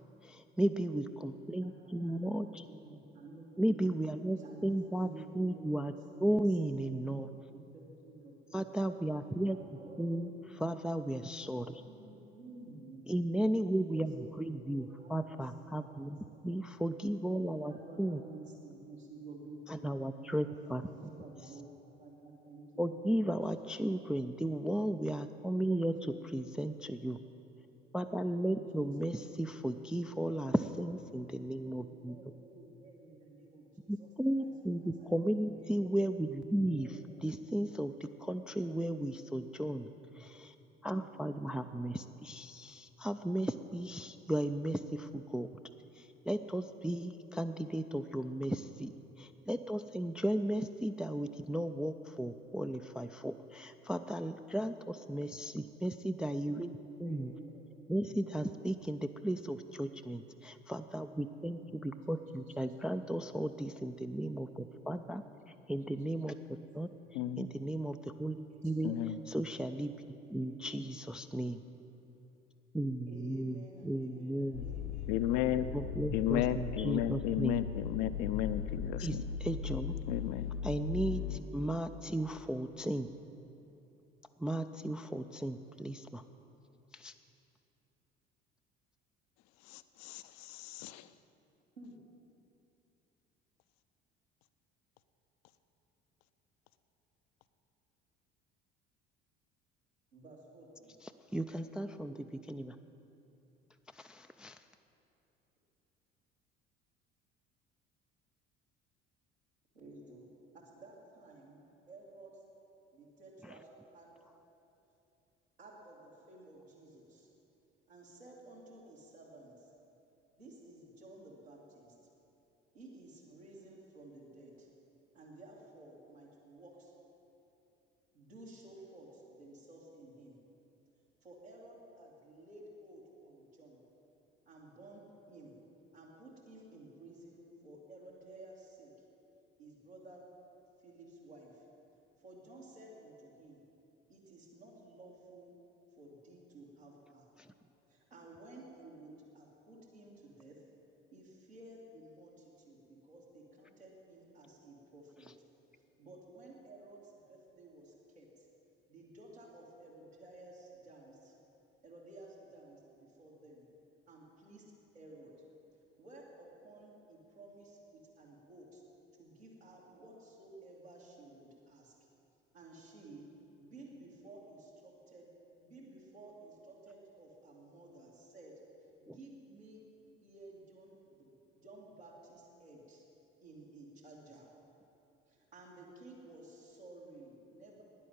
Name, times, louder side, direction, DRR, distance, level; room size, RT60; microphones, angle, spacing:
voice 1, 0.2-2.5 3.6-5.1 5.3-5.9 6.2-7.3 8.5-9.6 10.0-10.3 10.6-11.8 13.1-16.2 16.4-17.7 18.0-18.2 19.7-20.8 22.8-25.9 26.3-27.2 27.9-32.2 33.9-36.9 37.2-39.9 40.2-40.5 40.8-45.6 46.0-48.9 49.2-56.7 57.0-57.3 57.9-65.2 65.7-66.4 66.7-66.9 67.4-68.9 69.3-71.6 72.7-74.6 75.7-77.6 79.0-79.2 79.4-79.9 80.6-83.1 84.4-86.2 86.9-87.1 101.3-102.8 104.0-104.6 179.1-179.2, right 1 dB, 5° right, 7 dB, 0.3 m, -35 dB
voice 2, 1.6-3.8 4.4-6.7 7.5-8.6 9.3-10.6 11.7-13.5 13.9-15.4 15.7-16.7 17.4-19.6 20.2-21.7 22.0-23.4 25.7-26.3 28.0-29.1 31.8-34.1 34.4-35.8 36.5-37.0 40.0-40.2 40.6-42.5 55.0-55.1 57.0-58.3 61.4-62.6 62.8-63.3 64.3-66.2 66.8-67.1 68.5-69.0 70.4-70.9 73.1-75.8 76.3-76.7 91.8-92.0 100.1-101.0 109.7-110.3 110.5-112.4 112.9-114.1 115.6-117.3 117.9-119.7 120.4-121.9 122.7-124.7 125.1-126.9 128.1-130.4 131.2-133.8 134.5-135.6 135.9-138.9 139.6-140.3 140.8-141.7 142.2-143.6 144.1-145.5 146.0-147.3 147.9-150.6 151.1-155.3 156.0-158.5 158.9-161.3 161.8-163.6 164.1-164.6 164.9-165.4 166.0-168.8 169.2-171.9 172.5-173.3 173.6-175.3 175.6-178.6 179.0-179.8 180.2-183.0 183.4-184.5 185.3-187.8, right 2 dB, 80° right, -6 dB, 2.2 m, -54 dB
voice 3, 67.1-67.5 68.8-69.2 75.1-75.7 76.1-79.2 80.1-80.5 89.6-91.1, left 12 dB, 55° left, 12 dB, 0.6 m, -34 dB
sound 1, 74.5-81.4, left 7 dB, 75° left, 1.0 m, -38 dB
11.5 x 10.0 x 7.7 m, 2.9 s
figure-of-eight pair, 55°, 31 cm